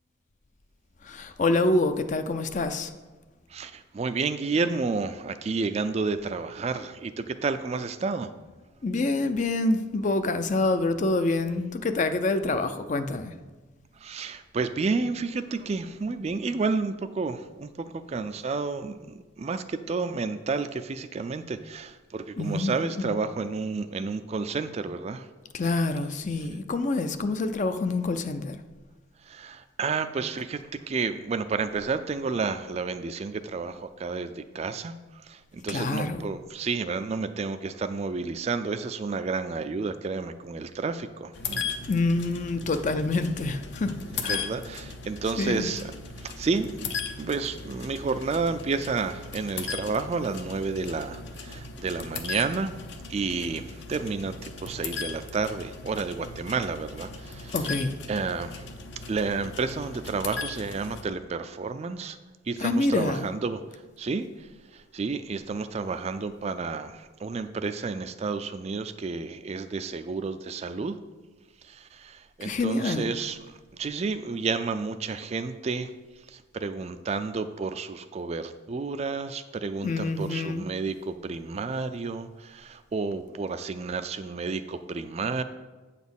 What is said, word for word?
Hola Hugo, ¿qué tal? ¿Cómo estás? Muy bien, Guillermo, aquí llegando de trabajar. ¿Y tú qué tal? ¿Cómo has estado? Bien, bien, un poco cansado, pero todo bien. ¿Tú qué tal? ¿Qué tal el trabajo? Cuéntame. Pues bien, fíjate que muy bien, igual un poco, un poco cansado, más que todo mental que físicamente, porque como sabes, trabajo en un, en un call center, ¿verdad? Claro, sí. ¿Cómo es? ¿Cómo es el trabajo en un call center? Ah, pues fíjate que, bueno, para empezar tengo la, la bendición que trabajo acá desde casa, entonces no, Claro, por- sí, ¿verdad? No me tengo que estar movilizando, esa es una gran ayuda, créeme, con el tráfico. mm, totalmente. ¿Verdad? Sí. Entonces, sí, pues mi jornada empieza en el trabajo a las nueve de la, de la mañana y termina tipo seis de la tarde, hora de Guatemala, ¿verdad? Ok. Eh, la empresa donde trabajo se llama Teleperformance y Ah, estamos mira. trabajando, ¿sí? Sí, y estamos trabajando para una empresa en Estados Unidos que es de seguros de salud. Qué genial. Entonces, sí, sí, llama mucha gente preguntando por sus coberturas, preguntan por su Ujú. médico primario o por asignarse un médico primario.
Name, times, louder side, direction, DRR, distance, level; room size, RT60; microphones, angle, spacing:
voice 1, 1.0-2.9 8.8-13.3 22.4-22.7 23.0-23.1 25.5-28.6 35.7-36.2 41.9-44.0 44.2-44.5 45.4-45.7 57.5-58.0 62.6-63.3 72.4-73.1 79.8-80.6, left 2 dB, 40° left, 10 dB, 0.5 m, -26 dB
voice 2, 3.5-8.3 14.0-25.3 29.2-41.7 44.1-45.9 46.2-52.8 53.1-57.6 58.1-58.7 59.1-62.2 62.5-63.6 64.0-71.0 71.6-73.4 73.8-75.9 76.3-85.4, right 4 dB, 30° right, 10 dB, 0.3 m, -31 dB
sound 1, 41.3-61.0, left 5 dB, 60° left, 0.8 m, -38 dB
8.4 x 4.2 x 7.1 m, 1.3 s
head